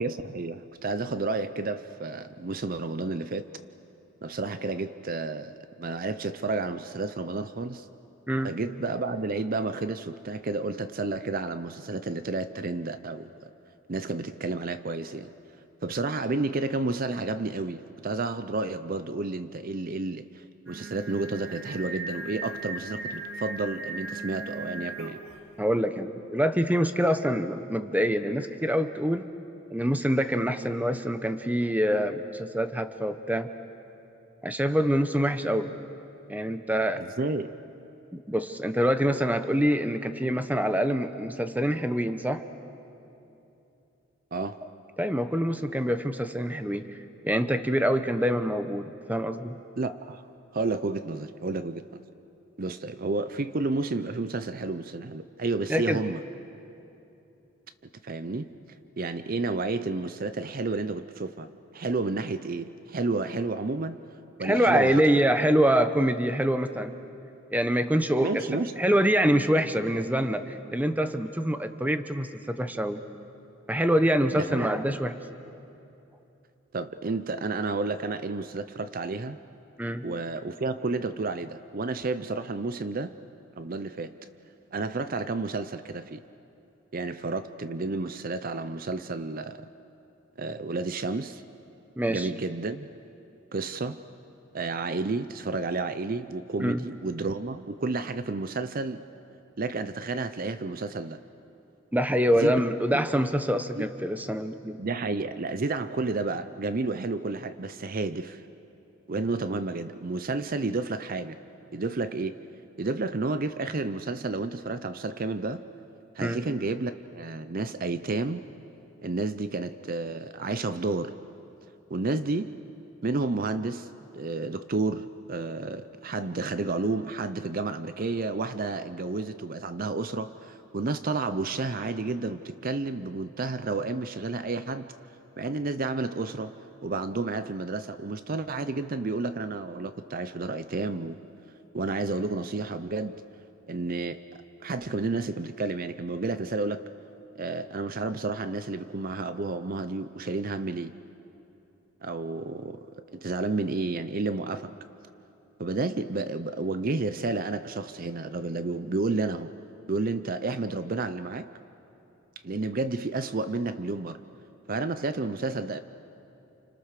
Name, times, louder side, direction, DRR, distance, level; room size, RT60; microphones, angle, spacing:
voice 1, 0.0-3.5 4.2-7.9 8.4-13.5 13.9-15.3 15.8-25.2 37.0-37.5 44.3-44.6 49.8-50.2 50.5-52.0 52.6-56.2 58.0-58.5 59.0-64.0 64.4-65.0 68.2-68.7 74.3-74.7 76.7-79.4 80.0-83.2 83.6-84.1 84.7-86.2 86.9-89.6 90.4-91.4 92.1-92.9 93.5-94.0 94.5-99.0 99.6-101.2 102.4-102.6 102.9-103.0 103.8-103.9 104.8-108.4 109.1-111.4 111.7-112.4 112.8-115.6 116.1-118.5 119.0-121.2 121.9-122.6 123.0-123.9 124.1-134.9 135.4-136.5 136.8-141.2 141.7-143.2 143.7-144.2 144.6-146.8 147.4-150.9 152.0-152.9 153.1-154.7 155.6-159.5 159.9-161.5 162.4-164.2 164.7-165.8, right 3 dB, 45° right, 12 dB, 0.6 m, -31 dB
Singing, 20.7-25.4, right 3 dB, 80° right, 2.3 m, -37 dB
voice 2, 25.6-29.3 29.7-33.5 34.4-35.7 36.3-37.0 38.3-42.4 45.0-47.0 47.2-49.5 55.7-56.0 64.4-66.9 67.5-68.4 68.8-73.0 73.7-75.1 79.8-80.0 92.0-92.3 96.6-96.8 101.9-104.8 116.2-116.4, equal, 10° right, 9 dB, 0.9 m, -25 dB
29.5 x 29.5 x 6.7 m, 2.9 s
head